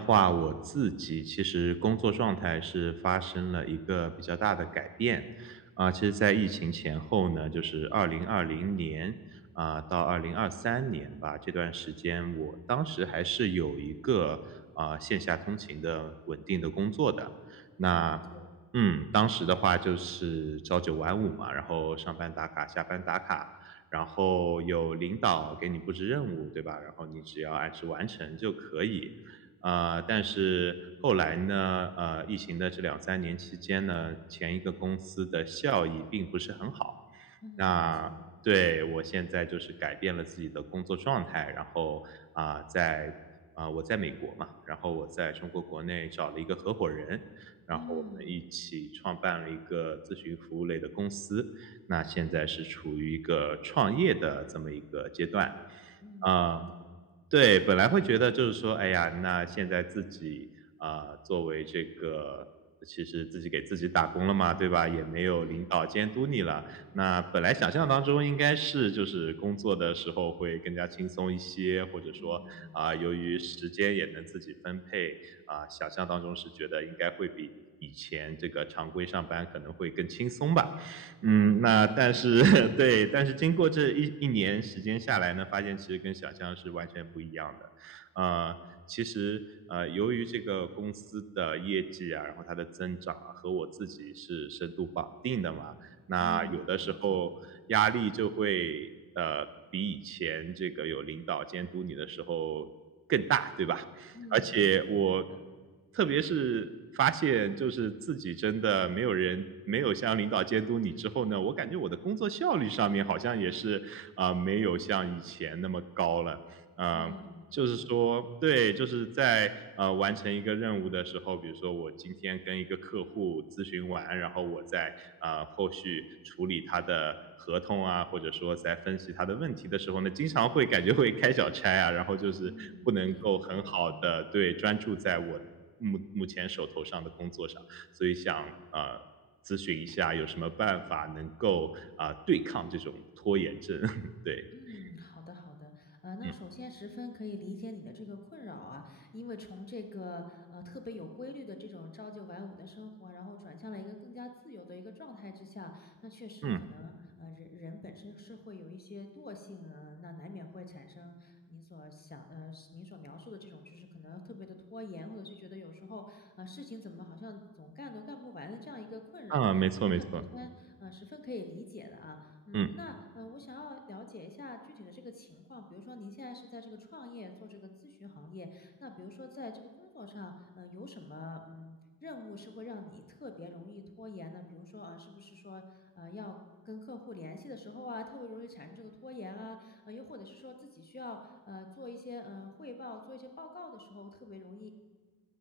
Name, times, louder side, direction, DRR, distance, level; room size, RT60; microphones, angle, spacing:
voice 1, 0.0-9.1 9.6-14.4 14.8-18.2 18.7-30.7 31.0-36.9 37.2-37.3 37.6-38.1 38.5-43.1 43.6-47.2 47.7-55.9 56.2-56.7 57.3-60.5 60.8-62.5 62.9-77.5 77.8-88.5 88.9-89.4 89.7-97.3 97.7-98.9 99.2-99.5 99.7-102.7 103.1-105.2 105.9-106.7 106.9-116.4 116.8-117.1 117.5-127.1 127.5-135.4 135.8-139.0 139.5-144.4 146.2-146.3 156.4-156.6 169.3-170.2 172.5-172.7, right 8 dB, 35° right, 15 dB, 0.5 m, -30 dB
voice 2, 17.7-18.5 37.4-38.2 47.7-48.4 56.0-56.6 65.4-65.6 72.2-72.8 73.2-73.4 81.2-81.7 96.2-97.3 104.1-105.4 116.9-117.9 132.4-133.9 144.5-169.4 169.9-186.4 186.6-194.7, left 2 dB, 25° left, 6 dB, 1.3 m, -46 dB
14.0 x 7.9 x 6.1 m, 1.4 s
cardioid pair, 100°, 38 cm